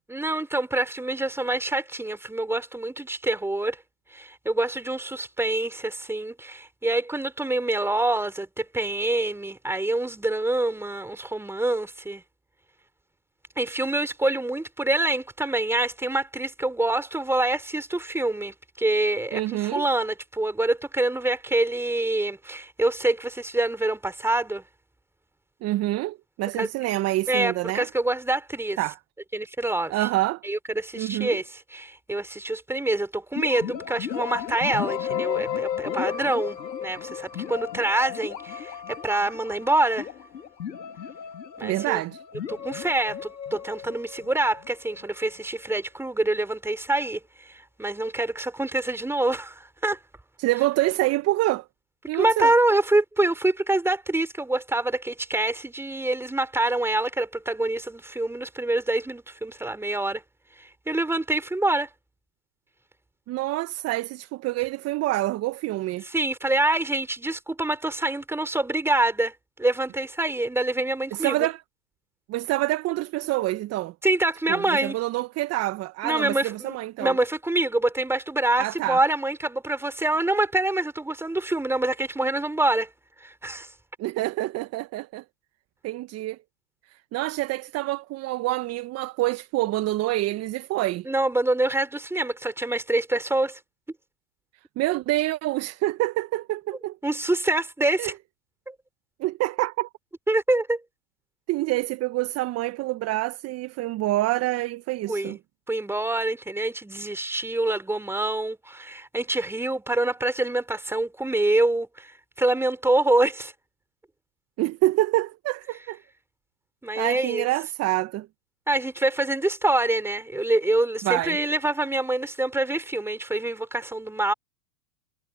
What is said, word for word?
Não, então, pra filme eu já sou mais chatinha. Filme eu gosto muito de terror. Eu gosto de um suspense, assim. E aí, quando eu tô meio melosa, T P M, aí é uns drama, uns romance. Em filme eu escolho muito por elenco também. Ah, se tem uma atriz que eu gosto, eu vou lá e assisto o filme. Porque é com Uhum. fulana. Tipo, agora eu tô querendo ver aquele. Eu sei que vocês fizeram no verão passado. Uhum. Vai Por ser no causa... cinema isso É, ainda, por causa né? que eu gosto da atriz, Tá. da Jennifer Love. Aham. Aí eu quero assistir Uhum. esse. Eu assisti os primeiros. Eu tô com medo, porque eu acho que vão matar ela, entendeu? É, é- é padrão, né? Você sabe que quando trazem é pra mandar embora. Mas eu, Verdade. eu tô com fé, tô, tô tentando me segurar. Porque assim, quando eu fui assistir Fred Krueger, eu levantei e saí. Mas não quero que isso aconteça de novo. Você levantou e saiu por quê? O que Porque aconteceu? mataram, eu fui, eu fui por causa da atriz que eu gostava, da Kate Cassidy, e eles mataram ela, que era a protagonista do filme, nos primeiros dez minutos do filme, sei lá, meia hora. Eu levantei e fui embora. Nossa, aí você, tipo, pegou ele e foi embora, largou o filme. Sim, falei, ai, gente, desculpa, mas tô saindo que eu não sou obrigada. Levantei e saí, ainda levei minha mãe Você tava comigo. até, você tava até com outras pessoas, então. Sim, tava com minha Tipo, você mãe. abandonou porque tava. Ah, Não, não, minha mas mãe, você levou sua mãe, minha mãe então. foi comigo, eu botei embaixo do Ah, braço e tá. bora, mãe, acabou pra você. Ela, não, mas peraí, mas eu tô gostando do filme. Não, mas a Kate morreu, nós vamos embora. Entendi. Não, achei até que você tava com algum amigo, uma coisa, tipo, abandonou eles e foi. Não, abandonei o resto do cinema, que só tinha mais três pessoas. Meu Deus! Um sucesso desse. Entendi. Aí você pegou sua mãe pelo braço e foi embora e foi isso. Fui. Fui embora, entendeu? A gente desistiu, largou mão. A gente riu, parou na praça de alimentação, comeu, se lamentou horrores. Mas Ai, é que isso. engraçado. Ah, a gente vai fazendo história, né? Eu, le- eu sempre Vai. levava minha mãe no cinema pra ver filme. A gente foi ver Invocação do Mal.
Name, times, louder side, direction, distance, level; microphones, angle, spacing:
voice 1, 0.1-3.8 4.1-12.2 13.6-24.6 26.6-26.7 27.3-28.8 29.3-30.0 30.4-40.1 41.6-42.0 42.5-47.2 47.5-50.0 52.1-60.2 60.6-61.9 66.0-69.3 69.6-71.5 74.0-75.0 76.0-82.9 83.2-83.7 91.0-93.6 97.0-98.1 98.7-98.8 100.3-100.8 105.1-105.4 105.7-113.5 116.8-117.5 118.7-124.3, right 2 dB, 5° right, 6.1 m, -26 dB
voice 2, 19.3-19.8 25.6-27.9 28.8-29.0 29.9-30.4 30.9-31.4 41.6-42.2 50.4-51.6 52.1-52.5 63.3-66.0 71.1-71.6 72.3-73.9 74.5-77.2 78.6-79.0 84.0-85.2 85.8-86.4 87.1-91.1 94.8-97.0 98.0-98.1 99.2-99.9 101.5-105.4 114.6-116.0 117.0-118.3 121.0-121.4, right 17 dB, 30° right, 1.4 m, -26 dB
sound 1, 33.4-45.1, left 9 dB, 80° left, 3.7 m, -34 dB
hypercardioid pair, 110°, 50 cm